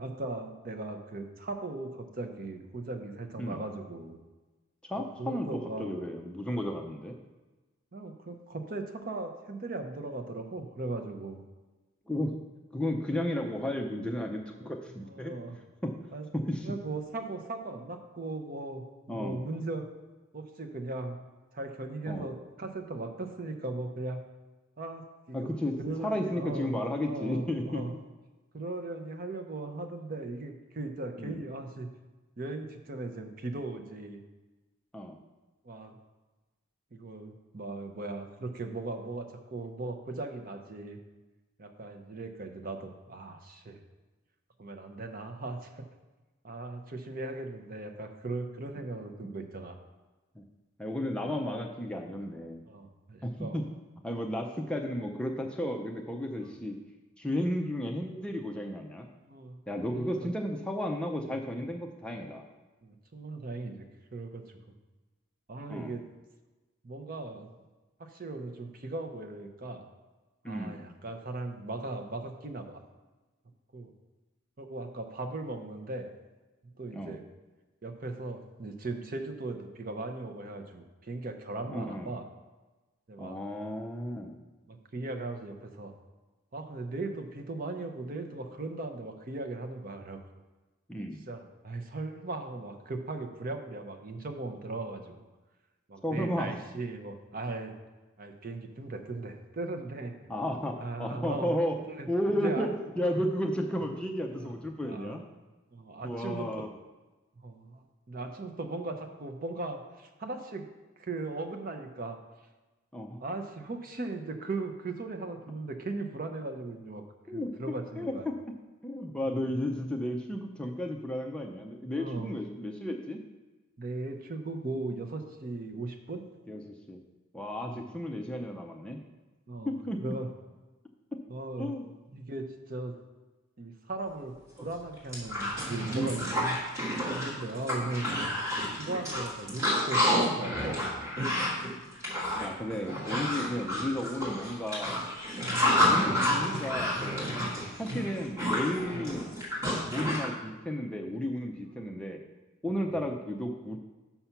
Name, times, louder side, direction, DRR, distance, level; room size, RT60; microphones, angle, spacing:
voice 1, 0.0-4.2 5.0-5.9 7.9-11.4 14.6-14.7 15.0-15.6 16.1-16.2 16.6-19.9 20.3-21.2 21.5-24.2 24.8-25.0 25.3-25.5 25.8-26.7 27.0-27.9 28.5-31.9 32.4-34.2 35.7-35.9 36.9-41.0 41.6-43.8 44.6-45.8 46.4-49.8 52.7-53.6 59.2-59.6 59.9-60.1 61.2-61.4 62.8-63.9 64.1-64.4 65.5-66.0 66.8-67.5 68.0-69.9 70.5-72.8 73.7-73.9 74.6-76.1 76.8-77.2 77.8-82.2 83.1-83.4 84.7-85.9 86.5-90.2 91.3-95.3 95.9-97.7 98.2-100.1 100.8-102.7 103.0-103.2 104.4-104.5 104.8-105.2 105.7-106.7 107.4-110.7 111.0-112.2 113.2-117.0 117.3-118.2 119.4-119.6 121.9-122.3 123.8-126.2 127.7-127.8 129.5-130.3 131.3-131.7 132.1-132.9 133.6-134.3 134.6-136.6 137.1-138.1 138.7-140.8 145.4-145.7 149.8-150.0 151.7-151.9 152.7-152.9, right 2 dB, 45° right, 6 dB, 0.6 m, -38 dB
voice 2, 4.9-5.5 5.8-7.1 12.1-12.3 12.7-15.3 15.8-15.9 16.3-16.7 19.1-19.4 22.1-22.3 25.3-25.8 26.0-27.8 31.2-31.4 34.9-35.2 50.4-50.5 50.8-52.6 53.2-53.6 54.0-56.8 57.2-59.1 59.7-62.5 65.7-65.9 70.4-70.8 76.9-77.2 81.7-82.1 83.2-84.3 90.9-91.2 96.0-96.6 100.3-101.8 102.1-105.2 106.0-106.7 112.9-113.2 117.3-118.3 118.8-123.2 126.5-127.0 127.3-129.0 129.6-130.1 131.6-131.9 142.4-145.0 145.8-147.2 147.8-149.3 149.9-152.2 152.6-153.8, left 1 dB, 5° left, 2 dB, 0.5 m, -33 dB
sound 1, 134.6-134.7 135.0-150.3, left 1 dB, 15° right, 1.9 m, -29 dB
5.7 x 5.6 x 5.8 m, 1.2 s
head